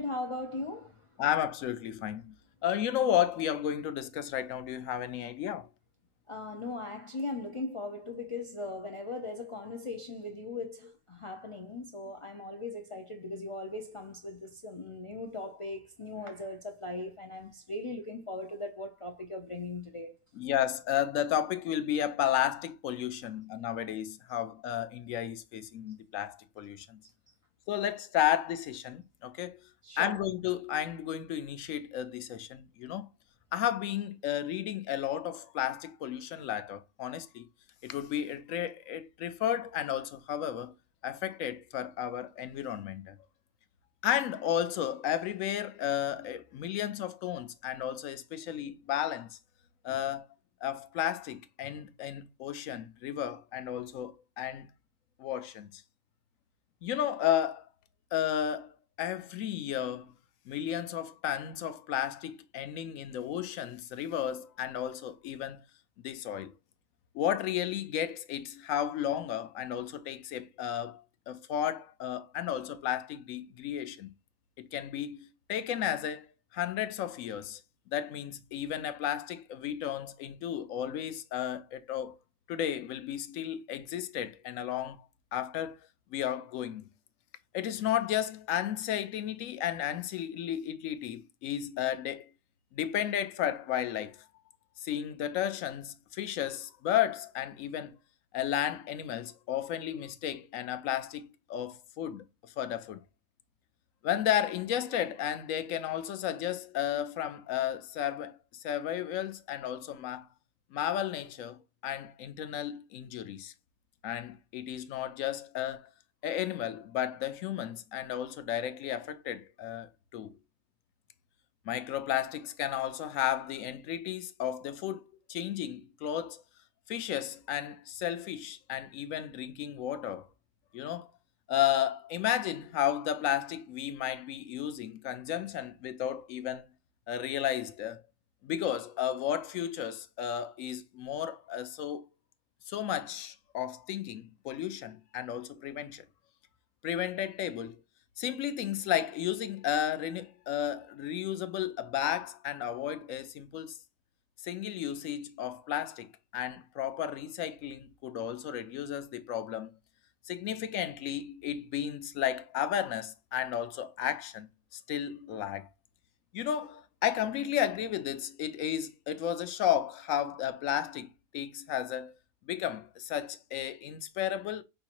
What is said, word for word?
How about you? I'm absolutely fine. Uh, you know what we are going to discuss right now? Do you have any idea? Uh, no, I actually I'm looking forward to because uh, whenever there's a conversation with you, it's happening. So I'm always excited because you always comes with this um, new topics, new hazards of life, and I'm really looking forward to that. What topic you're bringing today? Yes, uh, the topic will be a plastic pollution uh, nowadays, how uh, India is facing the plastic pollutions. So let's start the session. Okay, I'm Sure. going to I'm going to initiate uh, the session. You know, I have been uh, reading a lot of plastic pollution later. Honestly, it would be a tre- a preferred and also, however, affected for our environment, and also everywhere uh, eh, millions of tons and also especially balance uh, of plastic and in ocean river and also and oceans. You know, uh, uh, every year millions of tons of plastic ending in the oceans rivers and also even the soil. What really gets it's how longer and also takes a, uh, a for uh, and also plastic degradation. It can be taken as a hundreds of years. That means even a plastic we turns into always uh, it, uh, today will be still existed and along after we are going. It is not just uncertainty and uncertainty is uh, de- dependent for wildlife. Seeing the tertians, fishes, birds, and even uh, land animals oftenly mistake an a plastic of food for the food. When they are ingested, and they can also suggest uh, from uh, survi- survivals and also ma- marvel nature and internal injuries. And it is not just a, a animal, but the humans and also directly affected uh, too. Microplastics can also have the entities of the food changing clothes, fishes, and shellfish, and even drinking water. You know, uh, imagine how the plastic we might be using consumption without even uh, realized. uh, because uh, what futures uh, is more uh, so so much of thinking, pollution, and also prevention prevented table. Simply things like using uh, renew- uh, reusable bags and avoid a simple s- single usage of plastic and proper recycling could also reduces the problem significantly. It means like awareness and also action still lag. You know, I completely agree with this. It is it was a shock how the plastic takes has a become such a inspirable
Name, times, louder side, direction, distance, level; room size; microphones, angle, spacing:
voice 1, 0.0-1.1 6.3-20.1 29.8-30.2, left 2 dB, 55° left, 0.3 m, -39 dB
voice 2, 1.2-2.3 2.6-5.7 20.3-27.0 27.7-29.7 30.0-33.1 33.5-37.5 37.8-40.7 41.0-43.2 44.0-49.4 49.8-50.3 50.6-54.7 55.2-55.8 56.8-57.7 58.1-60.1 60.5-65.6 66.0-66.5 67.1-74.1 74.6-77.6 77.9-82.2 82.5-85.0 85.3-85.8 86.1-86.9 87.5-92.3 92.7-94.2 94.8-98.0 98.3-103.0 104.0-110.3 110.7-113.5 114.0-115.9 116.2-119.9 120.1-120.3 121.7-126.4 126.9-130.3 130.7-131.1 131.5-136.7 137.1-138.0 138.4-142.1 142.7-146.1 146.8-147.8 148.2-153.8 154.4-159.7 160.3-165.7 166.3-172.1 172.5-174.6, left 11 dB, 90° left, 1.0 m, -33 dB
5.5 x 2.9 x 2.4 m
omnidirectional pair, 1.3 m